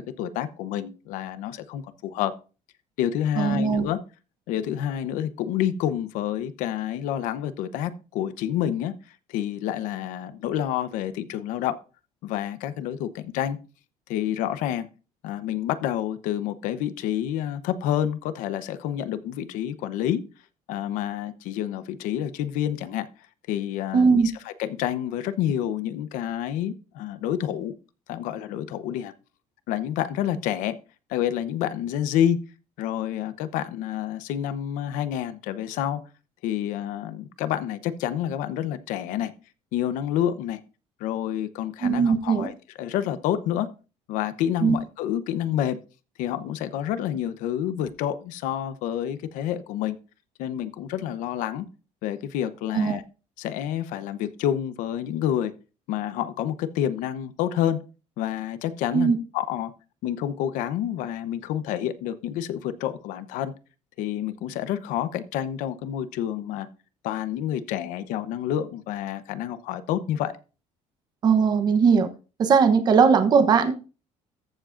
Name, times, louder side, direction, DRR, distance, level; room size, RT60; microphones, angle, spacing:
voice 1, 0.0-2.3 3.0-4.0 4.5-8.9 9.3-11.8 12.2-13.6 14.1-14.9 15.2-20.2 20.7-23.1 23.5-24.2 24.4-27.7 28.1-29.1 29.7-30.7 31.1-32.4 32.8-36.0 36.4-39.3 39.7-40.6 41.0-42.5 42.8-43.7 44.1-45.8 46.2-50.0 50.4-51.7 52.0-53.0 53.4-55.5 55.9-57.8 58.2-59.7 60.0-63.5 64.0-66.7 67.0-70.3, left 11 dB, 80° left, 12 dB, 1.0 m, -28 dB
voice 2, 3.4-3.9 23.9-24.3 41.8-42.5 44.6-44.8 52.7-53.0 58.9-59.2 71.2-72.1 72.4-73.7, right 6 dB, 30° right, 8 dB, 1.0 m, -19 dB
14.0 x 7.5 x 2.6 m, 0.33 s
cardioid pair, 170°, 13 cm